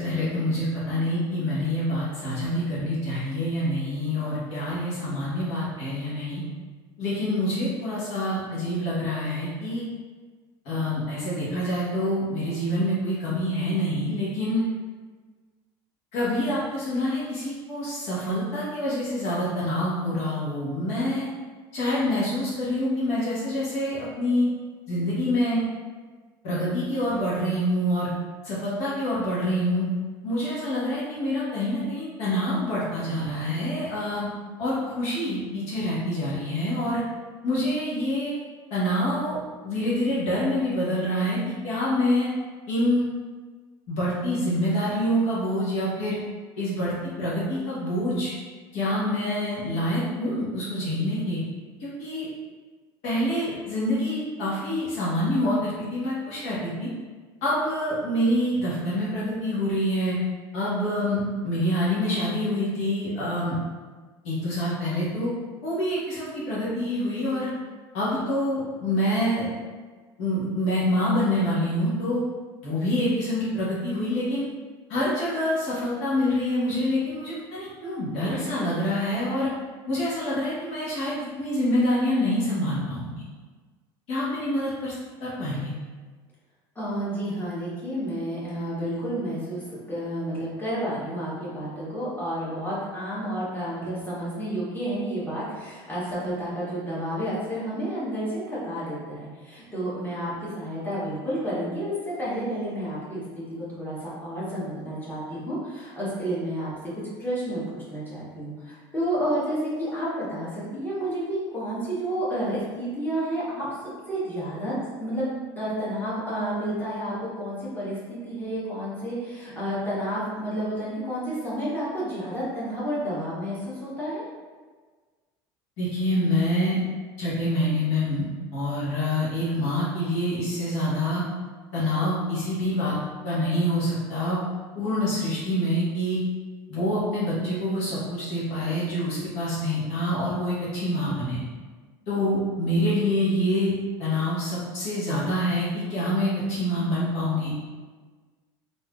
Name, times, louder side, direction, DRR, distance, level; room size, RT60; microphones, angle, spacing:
voice 1, 0.0-6.4 7.0-9.9 10.6-14.6 16.1-21.3 21.7-24.5 24.9-25.6 26.4-28.1 28.4-29.9 30.2-34.3 34.6-37.0 37.4-38.4 38.7-39.4 39.6-42.3 42.7-43.0 43.9-46.2 46.6-48.3 48.7-51.4 51.8-52.3 53.0-56.9 57.4-60.2 60.5-63.6 64.2-65.3 65.6-67.5 67.9-69.5 70.2-72.2 72.6-74.5 74.9-79.5 79.9-83.1 84.1-84.9 85.2-85.7 125.8-126.8 127.2-128.2 128.5-131.2 131.7-133.0 133.2-134.4 134.7-136.2 136.7-141.4 142.1-143.7 144.0-147.5, left 1 dB, 65° left, -8 dB, 1.0 m, -26 dB
voice 2, 86.7-106.7 107.2-113.7 114.1-114.7 115.0-115.3 115.6-124.2, right 1 dB, 15° left, -9 dB, 1.4 m, -30 dB
3.2 x 2.6 x 2.3 m, 1.4 s
supercardioid pair, 95°, 12 cm